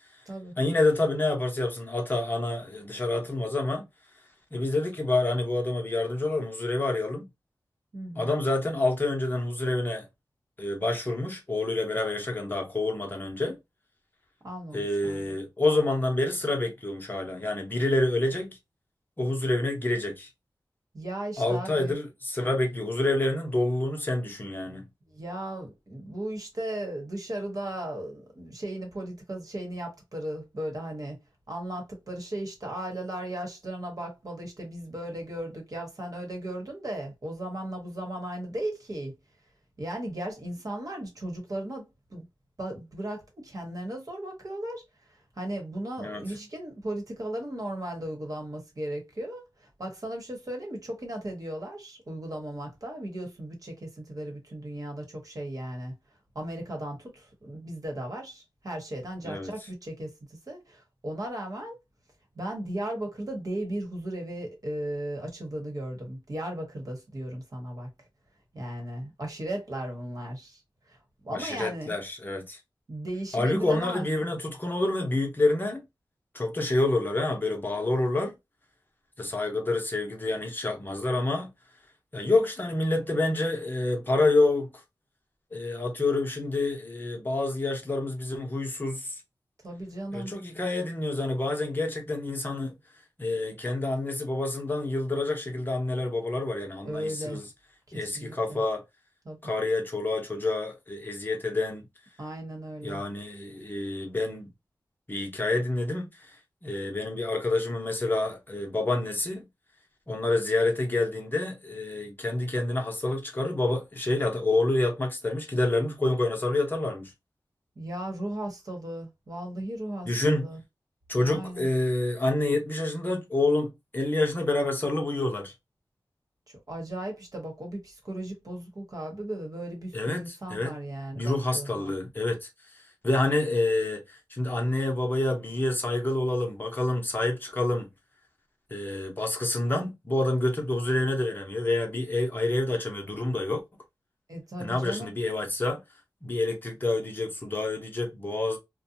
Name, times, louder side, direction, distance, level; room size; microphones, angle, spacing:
voice 1, 0.6-3.8 4.5-7.3 8.2-10.1 10.6-13.6 14.7-18.6 19.2-20.3 21.4-24.9 46.0-46.2 59.2-59.5 71.3-72.6 73.3-75.8 76.3-78.3 79.2-81.5 82.1-84.7 85.5-89.2 90.1-92.7 93.2-97.4 97.9-98.8 99.4-101.9 102.8-104.5 105.1-106.3 106.6-109.5 110.1-117.1 120.1-120.5 121.1-125.5 129.9-130.7 131.1-132.5 133.0-137.9 138.7-143.6 144.6-145.8 146.2-148.6, left 2 dB, 25° left, 0.8 m, -28 dB
voice 2, 7.9-8.4 14.4-15.3 20.9-22.0 25.1-31.2 31.5-39.1 39.8-42.2 42.6-44.8 45.1-55.9 56.3-61.8 62.3-67.9 68.5-70.6 70.9-71.0 71.2-71.9 72.9-74.3 89.6-90.3 96.8-97.4 97.9-98.6 99.2-99.4 102.2-103.0 117.8-120.6 121.2-121.7 126.7-131.9 144.3-145.1, right 1 dB, 50° right, 1.1 m, -36 dB
2.6 x 2.2 x 2.7 m
wide cardioid pair, 105°, 8 cm